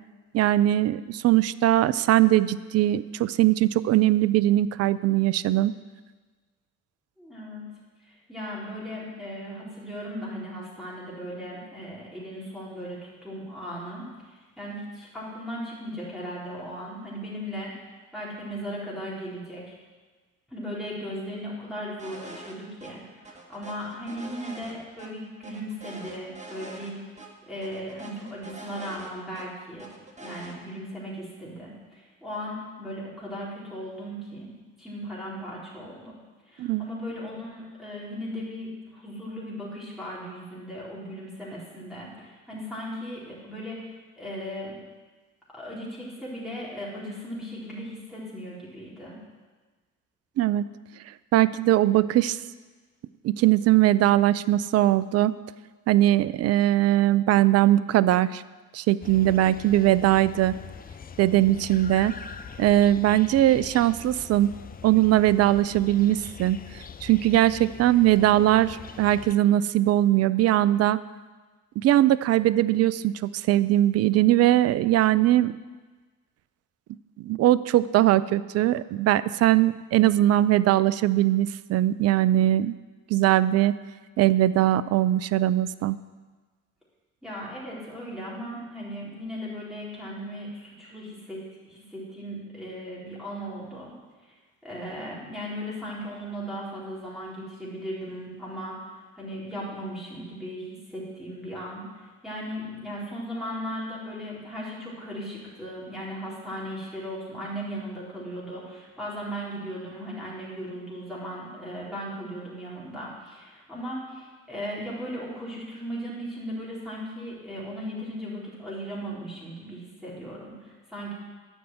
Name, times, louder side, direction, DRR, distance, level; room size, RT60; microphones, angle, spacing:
voice 1, 0.3-5.7 36.6-36.9 50.4-50.6 51.3-52.4 53.2-55.4 55.9-58.4 58.7-60.5 61.2-62.1 62.6-64.5 64.8-66.6 67.0-71.0 71.8-75.5 77.2-82.8 83.1-83.8 84.2-86.0, right 14 dB, 40° right, 17 dB, 0.4 m, -21 dB
voice 2, 7.2-7.7 8.0-17.7 18.1-19.7 20.5-29.9 30.2-34.5 34.8-36.2 36.5-44.8 45.5-49.2 87.2-91.4 91.7-93.9 94.6-121.1, equal, ahead, -8 dB, 4.2 m, -37 dB
sound 1, 22.0-22.5 22.8-22.9 23.2-25.1 25.4-26.9 27.2-27.3 27.6-29.5 29.8-30.5, right 2 dB, 15° right, 1.9 m, -43 dB
sound 2, 59.0-69.4, left 6 dB, 20° left, 0.6 m, -43 dB
13.0 x 5.4 x 7.7 m, 1.3 s
figure-of-eight pair, 45°, 40 cm